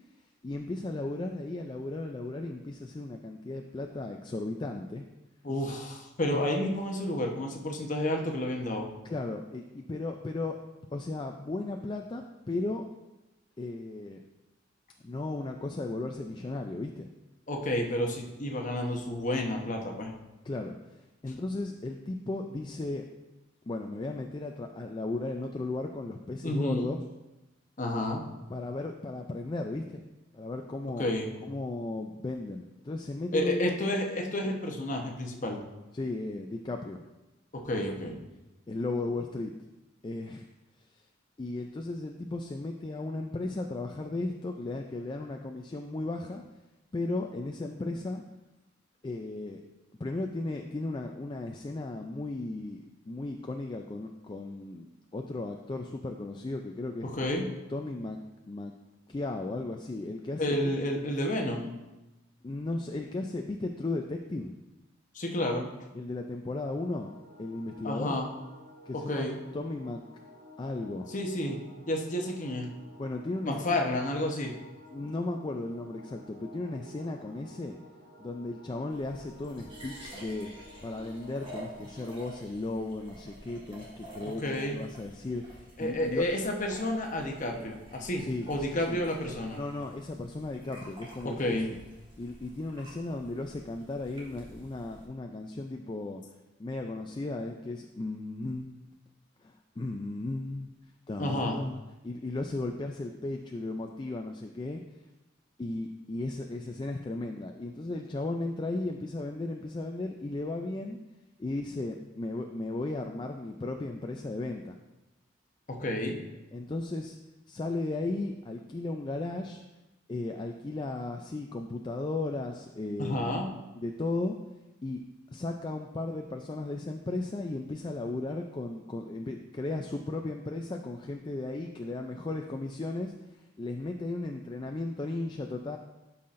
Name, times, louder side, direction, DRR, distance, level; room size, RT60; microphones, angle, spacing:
voice 1, 0.4-5.1 6.3-6.4 9.0-10.6 10.9-12.8 13.6-14.2 15.0-17.1 20.4-23.0 23.7-27.0 28.5-30.0 30.3-31.1 31.4-33.9 35.9-37.0 38.7-39.7 40.0-40.5 41.4-46.4 46.9-48.2 49.0-49.6 50.0-57.3 57.7-58.2 58.5-58.7 59.1-60.6 62.4-64.5 65.9-67.1 67.4-68.2 68.9-69.3 69.5-70.0 70.6-71.1 73.0-73.8 74.9-77.8 78.2-80.5 80.8-86.2 88.2-89.0 89.6-91.8 92.2-96.2 96.6-98.9 99.4-100.7 101.1-104.8 105.6-111.0 111.4-114.8 116.5-117.2 117.5-119.6 120.1-123.4 123.8-124.4 124.8-125.0 125.3-133.1 133.6-135.8, left 2 dB, 25° left, 3 dB, 0.3 m, -35 dB
voice 2, 5.4-8.9 17.5-20.1 26.4-26.9 27.8-28.2 31.0-31.3 33.3-35.6 37.6-38.2 57.0-57.4 60.4-61.7 65.1-65.7 67.8-68.3 68.9-69.4 71.1-71.6 71.9-72.7 73.4-74.5 84.2-84.8 85.8-89.6 91.2-91.7 101.2-101.6 115.7-116.1 123.0-123.5, left 1 dB, 40° left, 2 dB, 1.0 m, -30 dB
sound 1, 66.7-82.2, left 1 dB, 85° right, 2.6 m, -52 dB
sound 2, 78.9-95.1, right 1 dB, 25° right, 1.7 m, -50 dB
12.5 x 5.7 x 2.6 m, 1.0 s
head